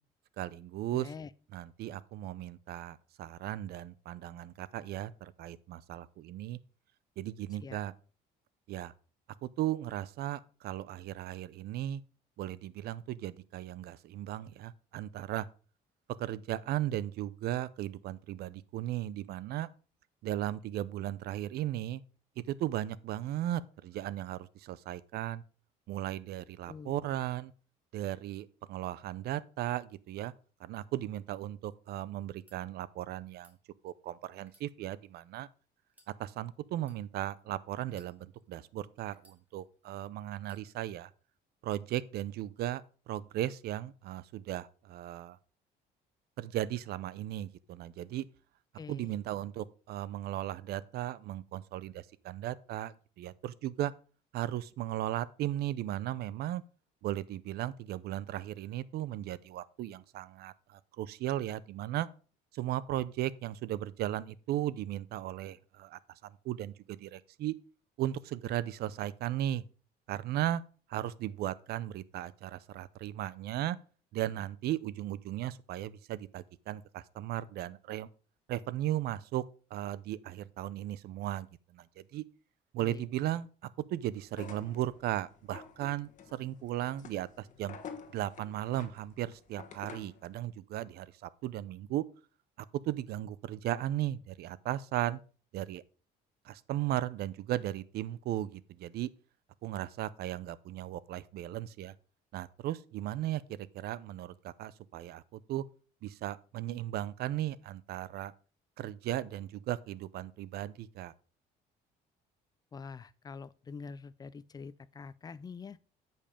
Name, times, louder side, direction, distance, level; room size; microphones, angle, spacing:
voice 1, 0.4-1.1 1.5-6.6 7.2-7.9 8.7-8.9 9.4-12.0 12.4-15.5 16.2-19.7 20.2-22.0 22.4-25.4 25.9-27.5 27.9-30.3 30.6-33.6 33.8-35.5 36.1-41.1 41.6-45.4 46.4-48.3 48.9-53.9 54.3-56.6 57.0-62.1 62.5-67.5 68.0-69.6 70.1-70.6 70.9-73.8 74.1-78.1 78.5-79.4 79.7-82.2 82.7-83.5 83.9-87.8 88.1-92.0 92.6-95.2 95.5-95.8 96.4-99.1 99.6-101.9 102.3-105.6 106.0-108.3 108.8-111.1, right 13 dB, 70° right, 0.6 m, -36 dB
voice 2, 0.9-1.3 7.6-7.8 26.7-27.0 48.8-49.1 82.8-83.0 112.7-115.8, left 5 dB, 25° left, 0.5 m, -45 dB
sound 1, 32.4-32.6 33.3-33.6 34.4-35.3 35.9-36.1 36.8-37.0 37.8-38.5 39.1-39.8 40.4-40.6, equal, 10° right, 2.4 m, -66 dB
sound 2, 84.3-90.2, left 6 dB, 50° left, 1.3 m, -50 dB
8.7 x 5.4 x 5.0 m
cardioid pair, 110°, 17 cm